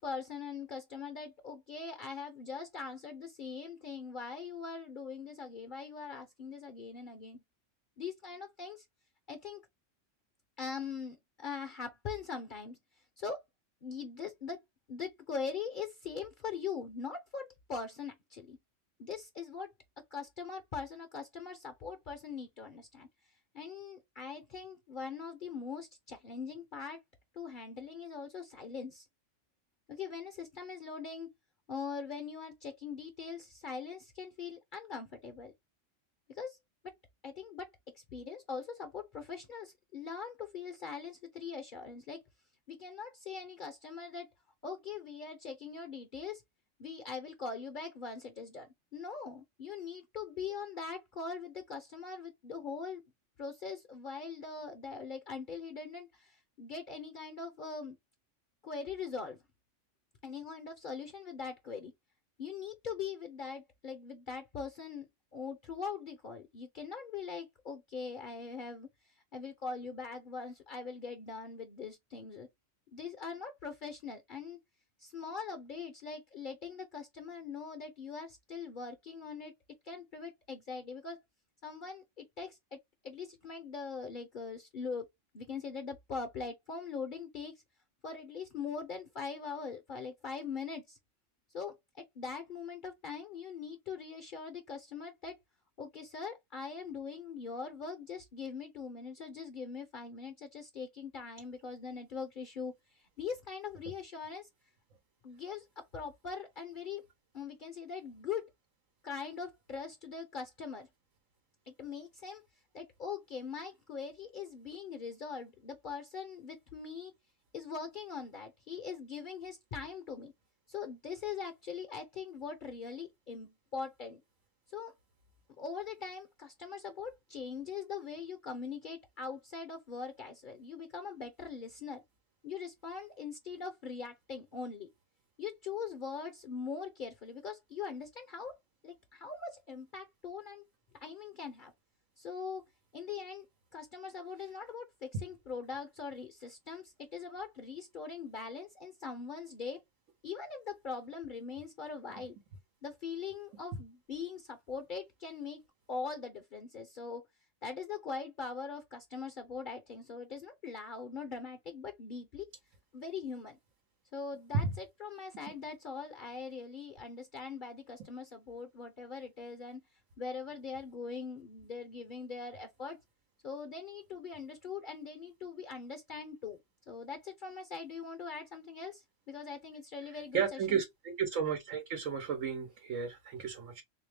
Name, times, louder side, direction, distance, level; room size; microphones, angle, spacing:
voice 1, 0.0-7.4 8.0-8.8 9.3-9.6 10.6-12.8 13.2-13.4 13.8-14.6 14.9-18.6 19.0-19.7 20.1-23.1 23.5-27.0 27.3-29.1 29.9-31.3 31.7-35.5 36.3-36.6 36.8-36.9 37.2-42.2 42.7-44.3 44.6-46.4 46.8-53.0 53.4-58.0 58.6-59.4 60.2-61.9 62.4-65.1 65.3-68.9 69.3-72.5 72.9-74.6 75.0-79.5 79.8-81.2 81.6-85.1 85.3-87.5 88.0-91.0 91.5-95.4 95.8-104.5 105.2-107.0 107.3-108.5 109.0-110.9 111.7-112.4 112.7-117.1 117.5-120.3 120.7-124.2 124.7-124.9 125.6-132.0 132.4-134.9 135.4-138.6 138.8-140.6 140.9-141.7 142.2-142.6 142.9-143.5 143.7-149.8 150.2-152.4 152.8-155.6 155.9-157.3 157.6-162.5 162.9-163.6 164.1-169.8 170.2-173.0 173.4-176.6 176.9-180.8, left 5 dB, 50° left, 0.7 m, -42 dB
voice 2, 180.3-183.8, right 6 dB, 90° right, 1.2 m, -33 dB
3.4 x 2.7 x 3.3 m
omnidirectional pair, 1.3 m